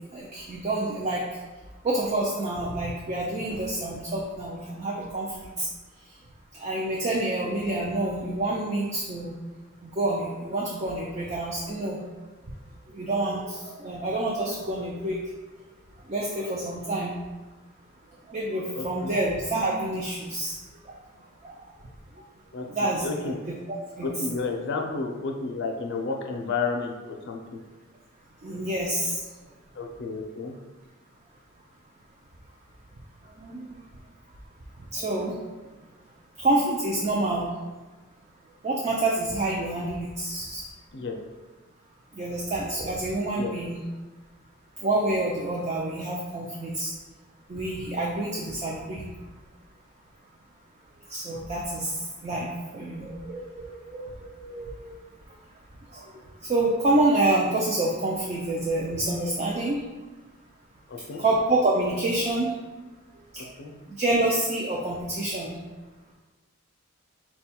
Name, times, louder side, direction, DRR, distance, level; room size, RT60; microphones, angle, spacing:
voice 1, 0.1-1.2 1.8-5.7 6.6-9.3 9.8-12.0 12.9-15.2 16.1-17.1 18.3-20.5 21.4-21.5 22.7-23.3 23.7-24.1 28.4-29.2 33.4-33.6 34.9-35.4 36.4-37.4 38.6-40.6 42.1-43.8 44.8-46.9 47.5-49.1 51.1-51.9 52.2-54.1 54.4-54.9 55.9-56.0 56.4-59.8 61.2-62.5 63.3-63.4 64.0-65.5, right 2 dB, 30° right, -3 dB, 0.4 m, -27 dB
voice 2, 18.7-19.2 22.5-23.3 24.0-27.6 29.7-30.5 40.9-41.1 43.4-43.5 60.9-61.2 63.4-63.7, left 4 dB, 55° left, 2 dB, 0.5 m, -31 dB
4.4 x 2.3 x 4.2 m, 1.2 s
head